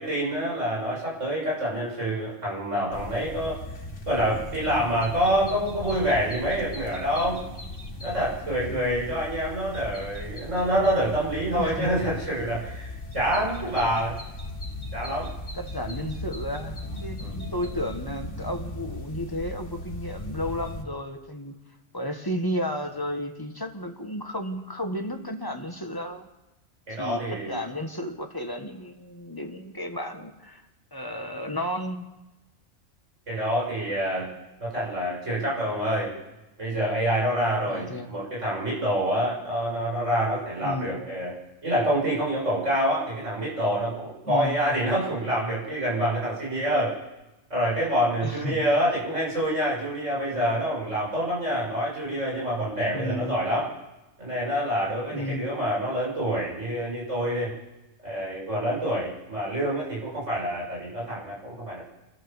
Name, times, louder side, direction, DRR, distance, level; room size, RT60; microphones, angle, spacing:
voice 1, 0.0-3.6 4.1-7.4 8.0-14.2 14.9-15.3 15.8-16.0 17.2-17.3 26.9-27.6 33.3-34.3 34.6-36.1 36.6-41.3 41.6-47.0 47.5-53.7 54.2-57.5 58.0-61.9, equal, 70° right, -5 dB, 8.0 m, -27 dB
sound 1, 2.9-20.8, left 1 dB, 65° left, 2.6 m, -37 dB
voice 2, 8.7-9.1 11.6-11.9 15.5-21.5 21.9-26.3 26.9-30.6 30.9-32.1 37.7-38.1 40.6-41.0 44.2-44.6 48.2-48.7 52.9-53.3 55.1-55.5, left 1 dB, 15° left, 5 dB, 1.6 m, -33 dB
29.0 x 12.0 x 7.2 m, 1.0 s
omnidirectional pair, 1.3 m